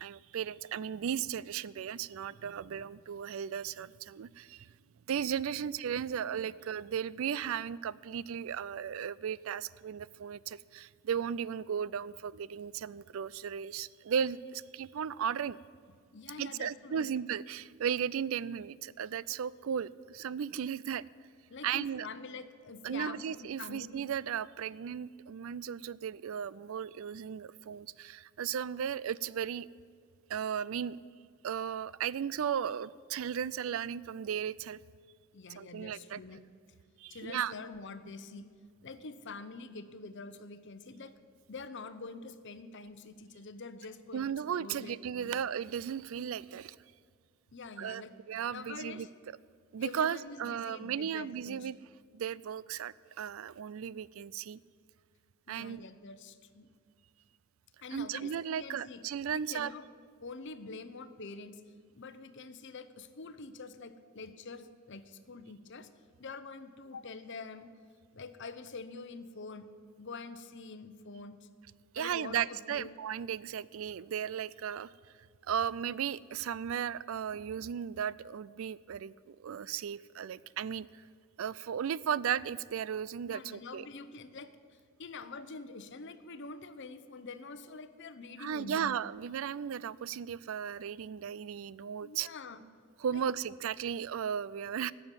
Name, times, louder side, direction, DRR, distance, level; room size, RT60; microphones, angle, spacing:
voice 1, 0.0-4.7 5.1-15.6 16.4-21.1 21.6-22.1 22.8-29.7 30.3-31.0 31.4-34.8 35.5-36.2 37.0-37.5 44.1-46.8 47.8-49.1 49.7-51.8 52.1-54.6 55.5-55.8 57.9-59.7 71.9-74.9 75.5-80.9 81.4-83.9 88.4-92.3 93.0-94.9, right 8 dB, 65° right, 20 dB, 0.3 m, -35 dB
voice 2, 16.1-17.1 21.5-24.0 32.5-32.6 35.3-36.4 37.1-38.5 38.8-41.1 41.5-44.3 44.6-45.3 47.5-48.2 48.5-49.1 49.8-51.7 55.5-56.7 57.8-59.0 59.3-59.9 60.2-61.6 61.9-65.9 66.2-67.7 68.1-69.7 70.0-71.5 71.9-72.9 83.3-89.0 92.0-92.6 93.1-93.2, left 3 dB, 55° left, 12 dB, 0.8 m, -46 dB
14.0 x 7.0 x 9.8 m, 2.1 s
head